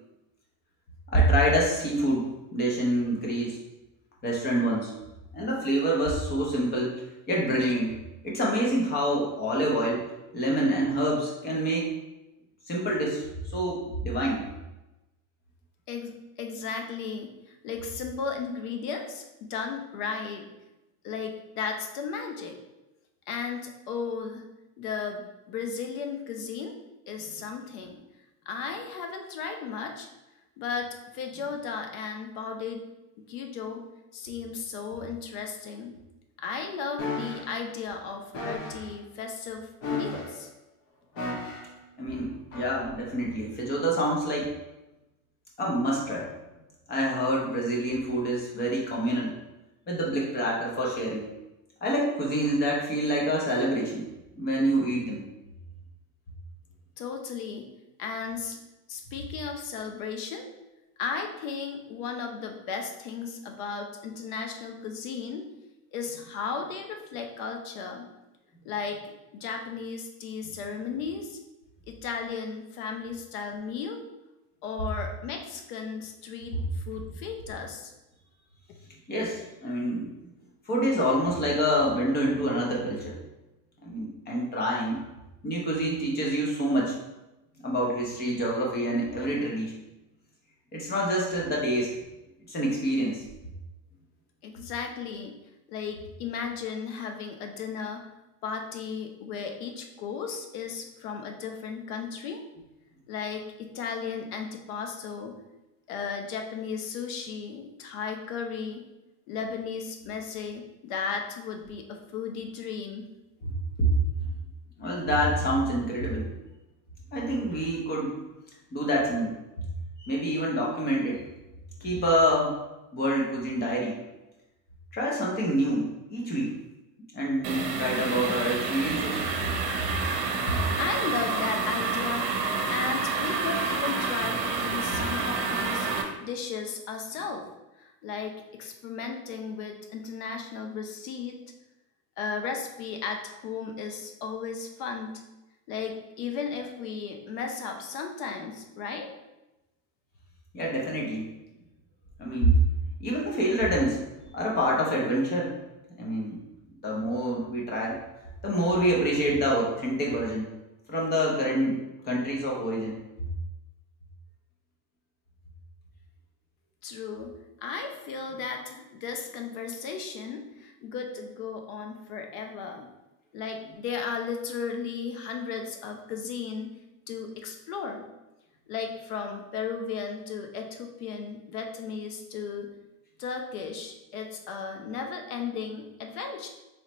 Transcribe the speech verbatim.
I tried a seafood dish in Greece restaurant once, and the flavor was so simple yet brilliant. It's amazing how olive oil, lemon, and herbs can make simple dish so divine. Ex- exactly. Like simple ingredients done right. Like that's the magic. And oh, the Brazilian cuisine is something. I haven't tried much, but feijoada and pão de queijo seem so interesting. I love the idea of hearty, festive meals. I mean, yeah, definitely. Feijoada sounds like a must try. I heard Brazilian food is very communal, with the big platter for sharing. I like cuisines that feel like a celebration when you eat them. Totally. And s- speaking of celebration, I think one of the best things about international cuisine is how they reflect culture, like Japanese tea ceremonies, Italian family style meal, or Mexican street food fetas. Yes, I mean, food is almost like a window into another culture. I mean, and trying new cuisine teaches you so much about history, geography, and every tradition. It's not just the taste; it's an experience. Exactly. Like imagine having a dinner party where each course is from a different country, like Italian antipasto, uh, Japanese sushi, Thai curry, Lebanese meze. That would be a foodie dream. Well, that sounds incredible. I think we could do that soon. Maybe even document it. Keep a world cuisine diary. Try something new each week and write about our experiences. I love that idea, and we could even try cooking some of these dishes ourselves, like experimenting with international receipt. A recipe at home is always fun, like even if we mess up sometimes, right? Yeah, definitely. I mean, even the failed attempts are a part of adventure. I mean, the more we try, the more we appreciate the authentic version from the current countries of origin. True. I feel that this conversation could go on forever. Like there are literally hundreds of cuisine to explore, like from Peruvian to Ethiopian, Vietnamese to Turkish. It's a never-ending adventure.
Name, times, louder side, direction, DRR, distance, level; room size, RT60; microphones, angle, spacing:
voice 1, 1.1-3.6 4.2-4.9 5.3-7.0 7.3-7.9 8.2-10.1 10.3-11.9 12.7-13.3 13.5-14.5 42.0-44.5 45.6-46.3 46.9-49.3 49.9-51.3 51.8-54.0 54.4-55.2 76.5-76.6 79.1-80.1 80.7-83.2 83.8-85.0 85.4-87.0 87.6-89.7 90.7-91.9 92.5-93.2 113.4-113.5 113.8-113.9 114.8-116.3 117.1-118.1 118.7-119.3 120.0-121.2 121.8-122.5 122.9-124.0 124.9-126.5 127.1-129.2 129.8-129.9 130.5-130.6 150.5-151.3 152.2-152.6 153.0-154.0 154.3-155.6 156.0-156.4 156.8-158.0 158.4-160.5 160.9-163.0, right 1 dB, 20° left, -2 dB, 0.7 m, -27 dB
voice 2, 15.9-20.5 21.0-22.6 23.3-24.5 24.8-26.8 27.1-28.0 28.5-30.1 30.6-32.9 33.3-33.9 34.1-36.0 36.4-40.5 57.0-57.7 58.0-58.6 58.9-60.5 61.0-65.5 65.9-68.1 68.6-71.4 71.9-74.0 74.6-77.9 94.4-95.3 95.7-98.1 98.4-102.4 103.1-105.4 105.9-108.9 109.3-113.1 130.7-135.9 136.2-137.5 137.8-141.4 142.2-145.2 145.7-149.1 166.8-172.9 173.3-176.7 177.1-178.1 178.7-182.7 183.2-186.5, left 6 dB, 70° left, 4 dB, 0.8 m, -35 dB
sound 1, 37.0-37.4 38.3-38.8 39.8-40.4 41.2-41.7 42.5-42.7, left 2 dB, 50° left, 1.2 m, -33 dB
sound 2, 127.4-136.0, right 4 dB, 65° right, 1.0 m, -29 dB
4.2 x 3.2 x 3.0 m, 0.99 s
supercardioid pair, 155°, 45 cm